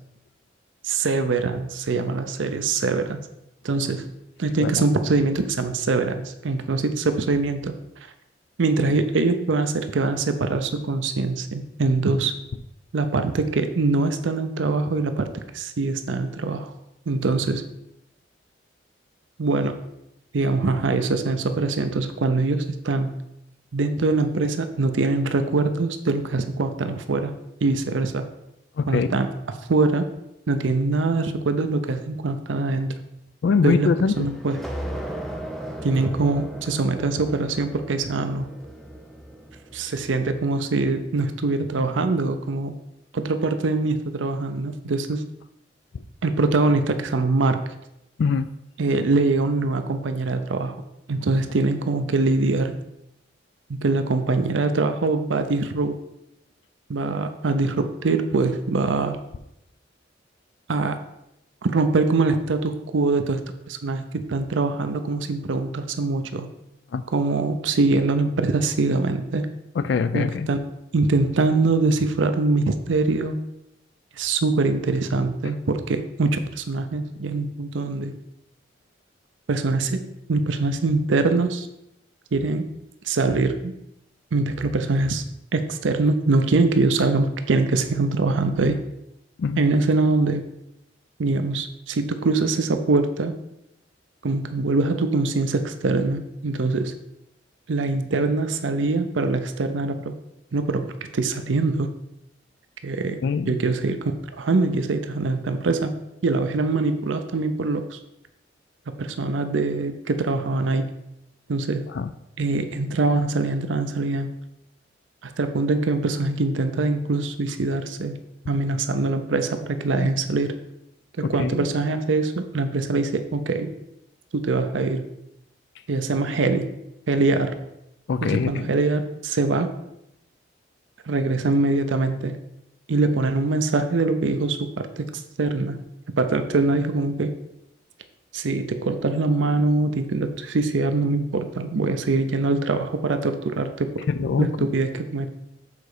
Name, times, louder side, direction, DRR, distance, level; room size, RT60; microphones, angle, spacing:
voice 1, 0.8-3.2 3.6-4.0 4.4-7.7 8.6-12.3 12.9-16.7 17.1-17.6 19.4-19.8 20.3-23.1 23.7-27.3 27.6-28.3 28.9-29.3 29.7-30.1 30.5-32.9 33.6-33.9 34.2-34.6 35.8-38.5 39.7-42.7 43.1-45.2 46.2-47.6 48.8-50.8 51.1-52.8 53.7-56.0 56.9-59.2 60.7-61.0 61.6-63.4 63.7-66.5 67.1-69.5 70.1-70.6 70.9-73.4 74.2-78.1 79.5-80.0 80.3-81.7 82.3-82.7 83.0-83.7 84.3-85.2 85.5-88.8 89.6-90.5 91.2-93.3 94.2-96.9 97.7-100.1 100.5-101.9 102.8-103.2 103.5-105.9 106.2-108.0 108.9-110.9 111.5-111.9 112.4-114.3 115.2-118.2 118.5-120.5 121.2-123.7 124.3-125.1 125.9-126.7 127.1-127.6 128.2-129.7 131.1-132.4 132.9-135.8 136.2-137.3 138.3-144.0 144.4-145.3, right 3 dB, 85° right, 8 dB, 0.6 m, -23 dB
voice 2, 28.8-29.2 33.4-34.3 45.9-46.0 48.2-48.5 66.9-67.0 69.8-70.5 89.4-89.6 103.2-103.6 111.9-112.1 119.9-120.1 121.2-121.7 128.1-128.8 144.1-144.7, left 5 dB, 65° left, 12 dB, 0.3 m, -24 dB
sound 1, 34.1-40.5, right 1 dB, ahead, 0.7 m, -36 dB
6.8 x 4.0 x 4.9 m, 0.85 s
head